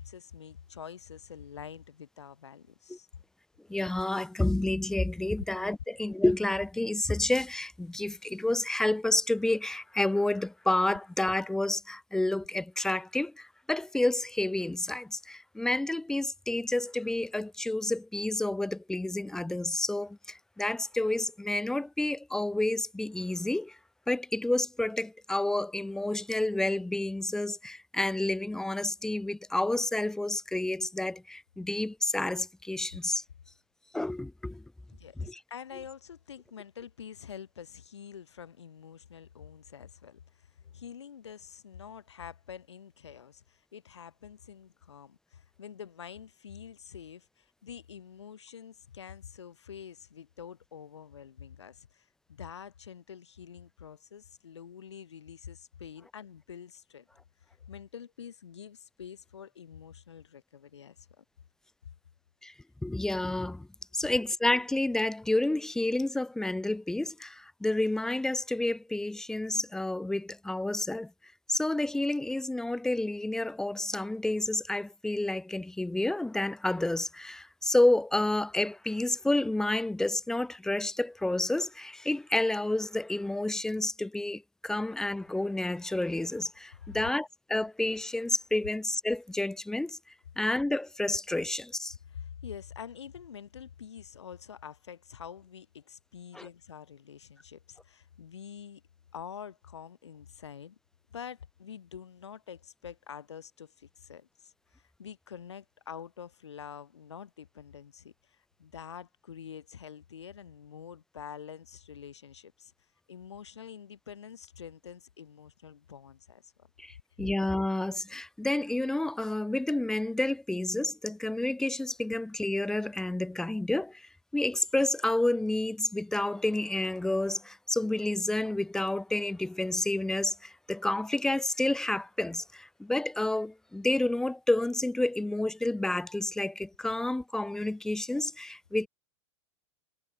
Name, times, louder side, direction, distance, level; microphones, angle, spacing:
voice 1, 0.0-3.1 34.9-40.5 40.7-57.1 57.7-61.2 64.0-64.1 92.1-98.8 99.1-100.8 101.1-112.7 113.1-116.7, left 8 dB, 70° left, 4.6 m, -46 dB
voice 2, 3.7-23.8 24.1-33.2 33.9-34.6 35.3-35.4 62.4-62.5 62.8-63.7 63.9-71.1 71.5-90.0 90.4-91.9 96.3-96.5 116.8-138.9, left 2 dB, 5° left, 0.4 m, -30 dB
figure-of-eight pair, 90°, 15 cm